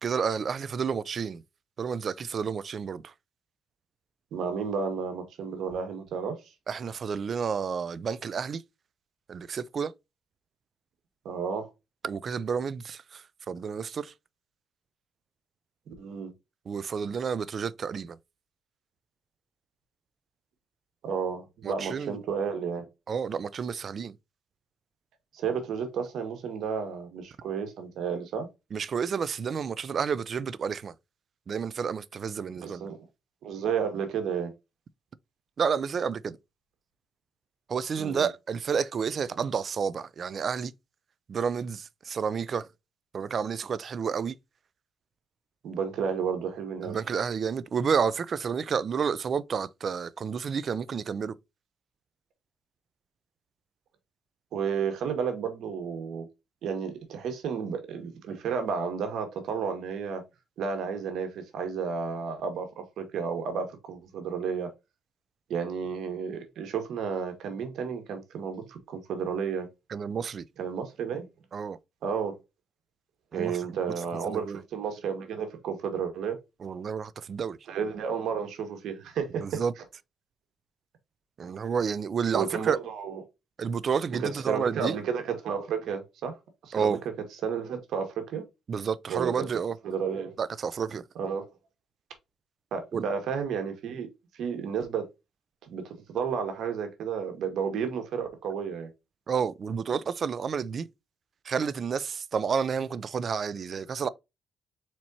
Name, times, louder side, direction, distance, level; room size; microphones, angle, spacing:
voice 1, 0.0-1.4 1.8-3.1 6.7-8.6 9.3-9.9 12.0-14.1 16.7-18.2 21.6-22.2 23.1-24.1 28.7-30.9 31.5-32.9 35.6-36.4 37.7-40.7 41.3-42.7 43.1-44.3 46.8-51.4 69.9-70.4 71.5-71.8 73.3-73.9 74.3-74.6 76.6-77.6 79.4-79.7 81.4-82.8 83.6-85.0 86.7-87.0 88.7-89.8 90.4-91.0 92.9-93.0 99.3-100.9 101.4-104.1, right 6 dB, 50° right, 0.4 m, -30 dB
voice 2, 4.3-6.4 11.2-11.7 16.0-16.3 21.0-22.9 25.3-28.5 32.6-33.0 33.4-34.5 38.0-38.3 45.6-47.0 54.5-56.3 56.6-60.2 60.6-64.7 65.5-69.7 70.6-71.2 72.0-72.4 73.3-76.4 77.7-79.6 82.3-83.2 84.2-86.3 86.6-87.0 87.4-88.4 89.1-89.3 89.8-90.4 91.1-91.4 92.7-94.1 94.3-95.0 95.7-98.9, right 6 dB, 75° right, 1.7 m, -32 dB
4.4 x 4.3 x 2.7 m
cardioid pair, 90°, 0 cm